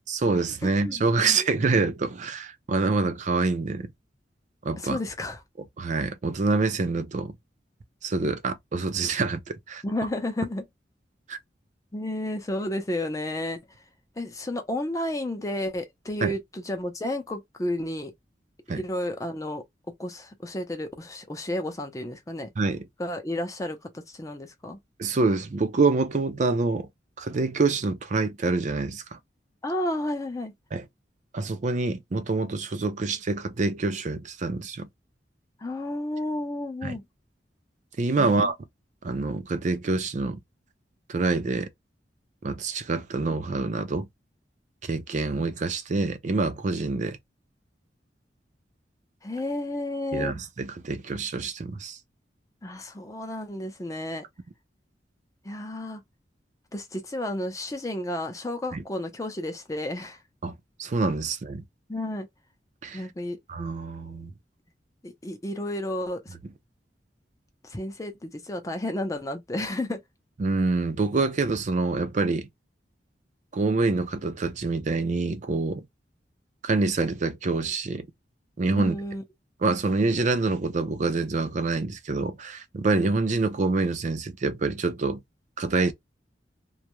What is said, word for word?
そうですね。小学生ぐらいだと、まだまだ可愛いんでね。やっそうぱ、ですか。はい、大人目線だと、すぐ、あ、嘘ついたなって。ねえ、そうですよね。え、そのオンラインでってはい、いうと、じゃあもう全国にはい、いろいろ、あの、おこす、教えてるおし教え子さんっていうんですかね、はい。がいらっしゃる形なんですか？そうです。僕はもともとあの、家庭教師のトライってあるじゃないですか。ああ、はいはいはい。はい。あそこにもともと所属して家庭教師をやってたんですよ。あはい。あ、で、今は、あの、家庭教師のトライで、まあ、培ったノウハウなど、経験を生かして、今は個人でへフリーランえ、スで家庭教師をしてます。あ、そうなんですね。いやー、私実はあの主人が小はい。学校の教師でして、あ、そうなんですね。はい。なんかい、あーい、いいろいろ先生って実は大変なんだなって。うん、僕はけど、その、やっぱり、公務員の方たちみたいに、こう、管理された教師、日本で、うん、まあ、そのニュージーランドのことは僕は全然わからないんですけど、やっぱり日本人の公務員の先生ってやっぱりちょっと硬い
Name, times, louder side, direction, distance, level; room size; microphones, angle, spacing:
voice 1, 0.1-3.9 4.6-5.0 5.8-7.3 8.0-9.4 9.7-9.8 11.3-11.4 16.2-16.3 18.7-18.8 22.6-22.9 25.0-26.9 27.2-29.2 30.7-30.9 31.3-34.9 36.8-37.0 38.0-38.6 39.0-40.4 41.1-41.7 42.4-44.1 44.8-47.2 50.1-52.0 58.7-58.8 60.4-61.6 62.8-63.0 63.5-64.3 70.4-72.5 73.5-75.8 76.6-78.1 78.6-79.0 79.6-85.2 85.6-85.9, right 3 dB, 45° right, 0.4 m, -26 dB
voice 2, 0.6-1.8 4.8-5.4 9.8-10.6 11.9-13.6 14.2-18.1 18.7-19.6 20.0-22.5 23.0-24.8 29.6-30.5 35.6-37.0 38.2-38.5 49.2-50.4 52.6-54.2 55.4-56.0 56.7-60.2 61.9-62.3 62.9-63.4 65.0-66.4 67.6-70.0 78.7-79.2, left 1 dB, 20° left, 0.5 m, -32 dB
2.3 x 2.0 x 2.9 m
head